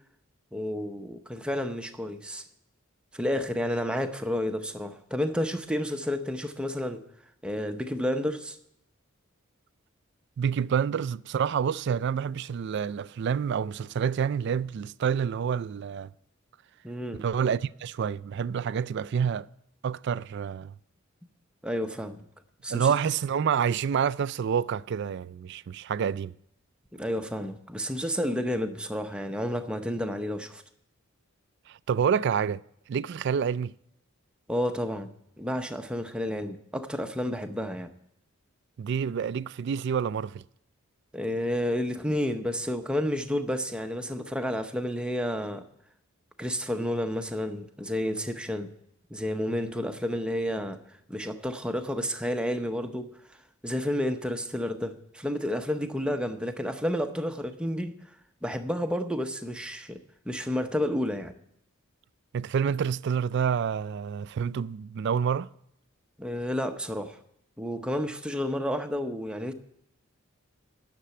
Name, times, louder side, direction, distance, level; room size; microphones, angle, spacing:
voice 1, 0.5-2.4 3.1-7.0 7.4-8.6 16.8-17.2 21.6-22.2 22.6-22.9 26.9-30.6 34.5-35.1 35.4-37.9 41.1-45.6 46.4-48.7 49.1-50.8 51.1-53.1 53.6-57.9 58.4-61.3 66.2-67.2 67.6-69.5, equal, 5° right, 0.7 m, -30 dB
voice 2, 10.4-16.1 17.1-19.5 19.8-20.7 22.7-26.3 31.7-32.6 32.9-33.7 38.8-40.4 62.3-65.5, right 7 dB, 55° right, 0.3 m, -28 dB
10.0 x 6.8 x 8.6 m
head